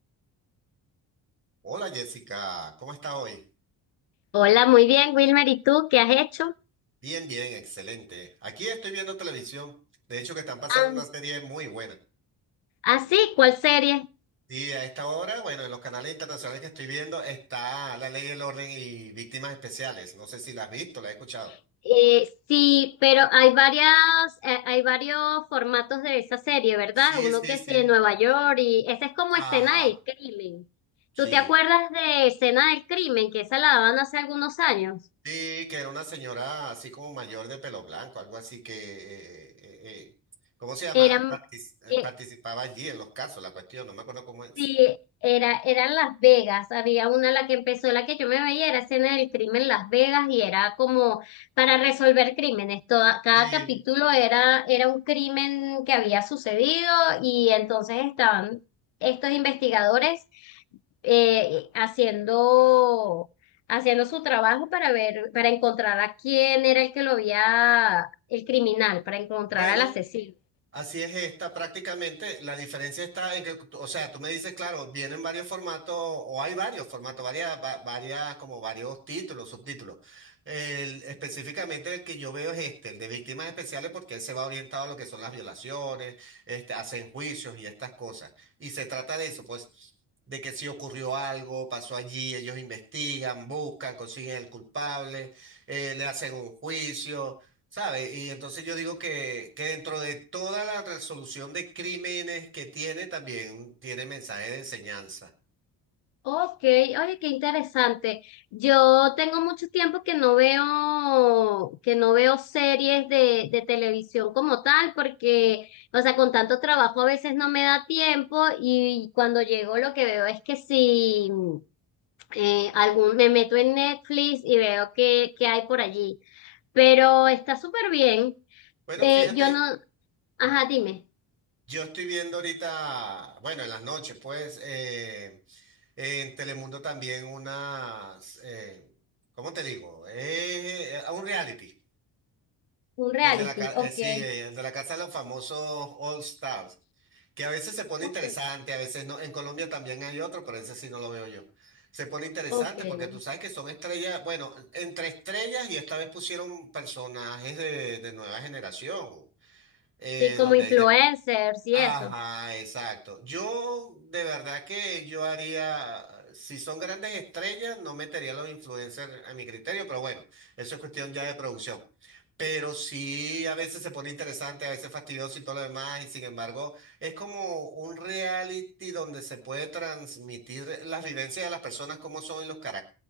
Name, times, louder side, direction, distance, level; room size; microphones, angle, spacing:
voice 1, 1.6-3.4 7.0-9.7 10.1-11.9 14.5-21.5 27.0-27.9 29.3-29.9 31.1-31.5 35.2-40.1 40.6-41.4 41.8-44.6 53.3-53.7 69.5-69.9 70.7-89.9 90.3-105.3 128.9-129.5 131.7-138.9 139.4-141.7 143.2-146.7 147.1-159.7 160.0-160.9 161.7-182.8, right 4 dB, 30° right, 6.5 m, -35 dB
voice 2, 4.3-6.5 10.7-11.0 12.8-14.1 21.9-30.0 30.2-30.6 31.2-35.0 40.9-41.4 41.9-42.1 44.6-45.0 45.2-58.6 59.0-60.5 61.0-63.3 63.7-70.2 106.3-108.2 108.5-121.6 122.3-126.2 126.4-128.3 129.0-129.8 130.4-131.0 143.0-144.2 152.5-153.1 160.2-162.1, left 18 dB, 90° left, 0.6 m, -22 dB
18.0 x 8.6 x 6.1 m
cardioid pair, 110°, 41 cm